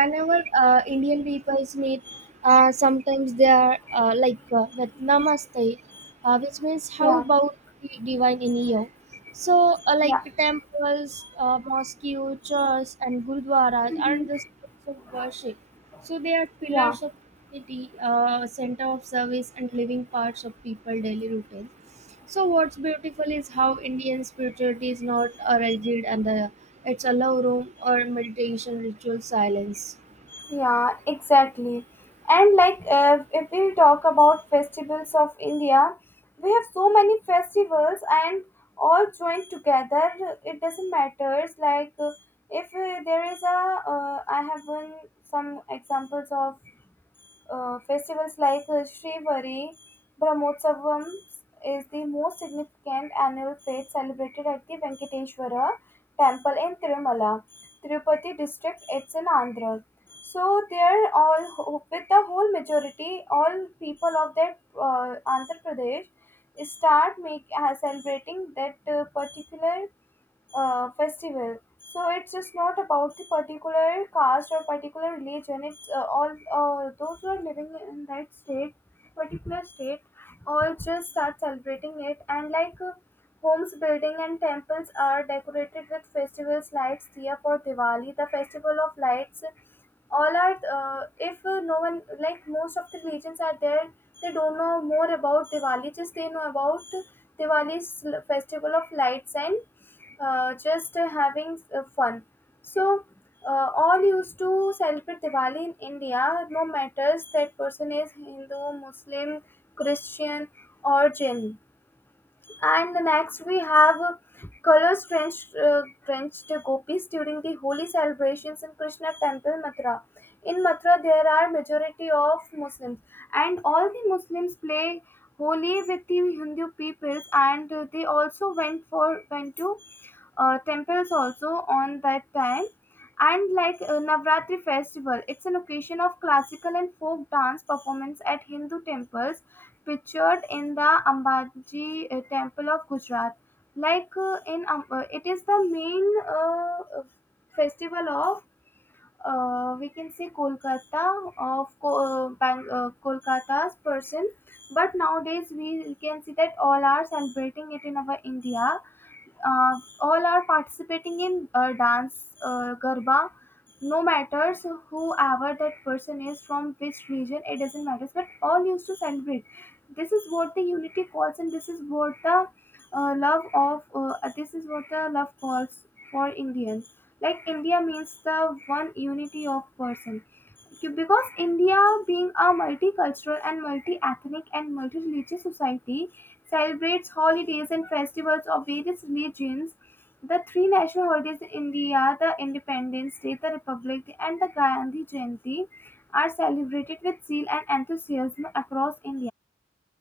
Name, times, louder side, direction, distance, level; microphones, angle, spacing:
voice 1, 0.0-2.0 2.4-5.8 6.2-7.5 7.8-8.9 9.3-10.1 10.4-14.4 14.9-15.5 16.1-17.1 17.5-21.7 22.3-26.5 26.8-29.9, right 3 dB, 40° right, 2.0 m, -23 dB
voice 2, 13.9-14.4 15.1-15.3 15.9-16.0 16.7-17.0 30.3-31.8 32.3-36.0 36.4-38.4 38.8-42.2 42.5-45.1 45.3-46.6 47.5-49.7 50.2-51.2 51.6-55.8 56.2-57.4 57.8-59.8 60.1-66.0 66.6-69.9 70.5-71.6 71.9-78.7 79.2-80.0 80.5-82.9 83.4-89.5 90.1-93.9 94.2-97.0 97.4-99.6 100.2-102.2 102.8-103.0 103.4-109.4 109.8-110.5 110.8-111.6 112.5-120.0 120.4-125.0 125.4-129.8 130.4-132.7 133.2-139.4 139.9-143.3 143.8-147.0 147.5-148.4 149.2-154.3 154.7-158.8 159.1-162.1 162.4-163.3 163.8-169.7 170.0-172.5 172.9-175.7 176.1-176.8 177.2-180.2 180.8-186.1 186.5-189.7 190.2-195.7 196.1-199.3, left 1 dB, 10° left, 2.4 m, -25 dB
head